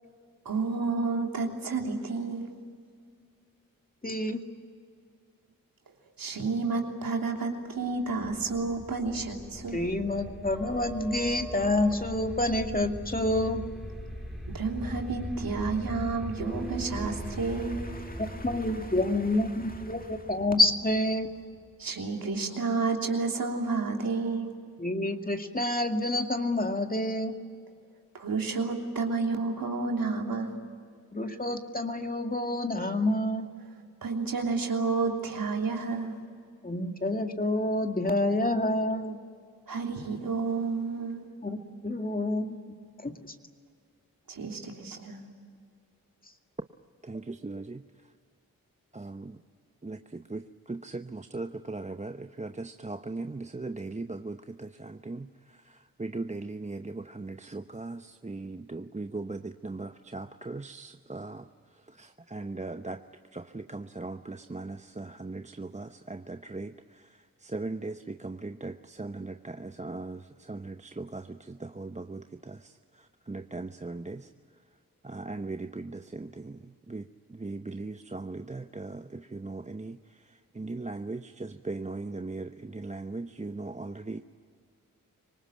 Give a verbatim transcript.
ॐ तत्सदिति श्रीमद्भगवद्गीतासूपनिषत्सु श्रीमद्भगवद्गीतासूपनिषत्सु ब्रह्मविद्यायां योगशास्त्रे ब्रह्मविद्यायां योगशास्त्रे श्रीकृष्णार्जुनसंवादे श्रीकृष्णार्जुनसंवादे पुरुषोत्तमयोगो नाम पुरुषोत्तमयोगो नाम पञ्चदशोऽध्यायः पञ्चदशोऽध्यायः। हरिः ओम्। जय Shri Krishna. Thank you, Sudhaji. Um, like a quick, quick set, most of the people are aware. If you are just hopping in, this is a daily Bhagavad Gita chanting. We do daily nearly about one hundred slokas. We do we go by the number of chapters, uh, and uh, that roughly comes around plus minus uh, one hundred slokas. At that rate, seven days we complete that seven hundred times, uh, seven hundred slokas, which is the whole Bhagavad Gita's one hundred times seven days. Uh, and we repeat the same thing. We we believe strongly that uh, if you know any Indian language, just by knowing the mere Indian language, you know already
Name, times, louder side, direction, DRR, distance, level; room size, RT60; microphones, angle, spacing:
voice 1, 0.4-2.5 6.2-9.9 14.5-17.9 21.8-24.5 28.1-30.6 34.0-36.2 39.7-41.2 44.3-45.2, right 4 dB, 70° right, 2 dB, 3.2 m, -30 dB
voice 2, 4.0-4.4 9.7-13.7 18.1-21.3 24.8-27.4 31.1-33.5 36.6-39.2 41.4-41.6 41.8-42.6 43.0-43.1, left 1 dB, 25° left, 5 dB, 2.2 m, -28 dB
sound 1, 8.0-21.7, equal, ahead, 3.9 m, -40 dB
voice 3, 47.0-47.8 48.9-49.4 49.8-61.5 61.9-63.0 63.3-74.3 75.0-84.2, right 3 dB, 20° right, 8 dB, 0.8 m, -39 dB
25.5 x 19.0 x 9.1 m, 2.2 s
cardioid pair, 45°, 35 cm